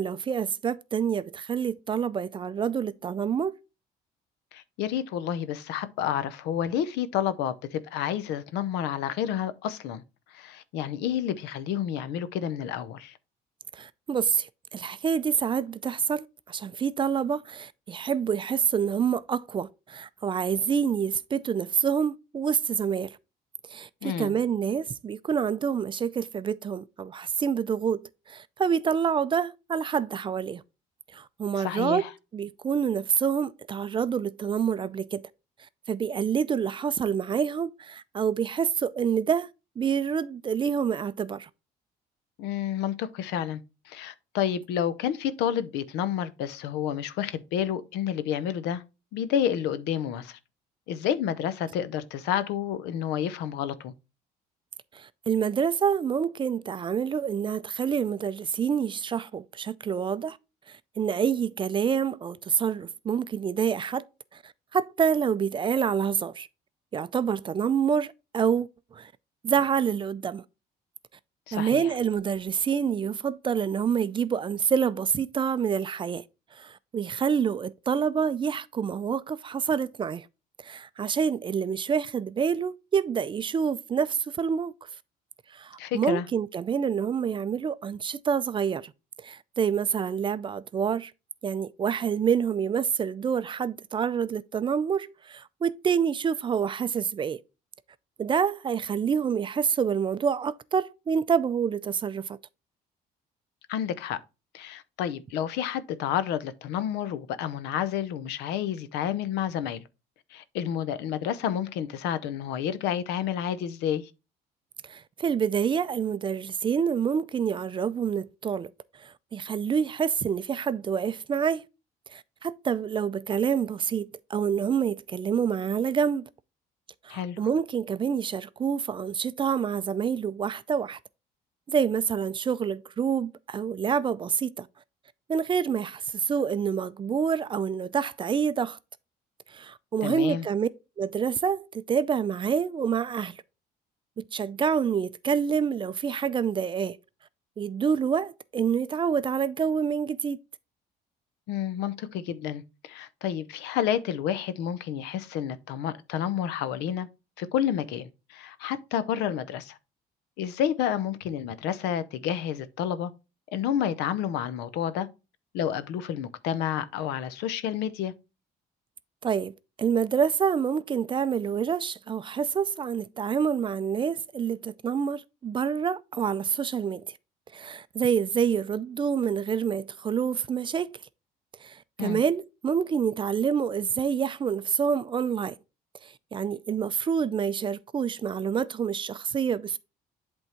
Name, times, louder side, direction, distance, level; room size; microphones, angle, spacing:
voice 1, 0.0-3.5 13.7-23.2 23.7-30.6 31.1-35.3 35.9-39.5 39.8-41.5 54.9-60.4 60.7-64.0 64.3-66.5 66.9-69.1 69.4-70.4 71.5-76.2 76.5-80.3 80.6-84.7 85.5-88.9 89.2-91.1 91.4-97.4 98.2-102.4 114.8-118.7 119.0-121.6 122.1-126.3 127.0-131.0 131.7-134.7 135.3-138.8 139.5-140.7 141.0-143.4 144.2-147.0 147.6-150.4 169.2-169.5 169.8-177.0 177.5-181.0 181.6-185.6 186.0-189.8, right 7 dB, 30° right, 0.4 m, -27 dB
voice 2, 4.5-10.0 10.3-13.2 24.0-24.3 31.6-32.1 42.4-48.8 49.1-50.4 50.9-53.9 71.5-71.9 85.8-86.3 103.7-104.2 104.5-109.8 110.3-114.1 127.1-127.4 140.0-140.4 151.5-157.1 157.4-159.8 160.4-163.1 163.5-165.1 165.5-168.1 182.0-182.2, left 9 dB, 90° left, 0.6 m, -30 dB
8.0 x 3.6 x 4.3 m
cardioid pair, 110°, 17 cm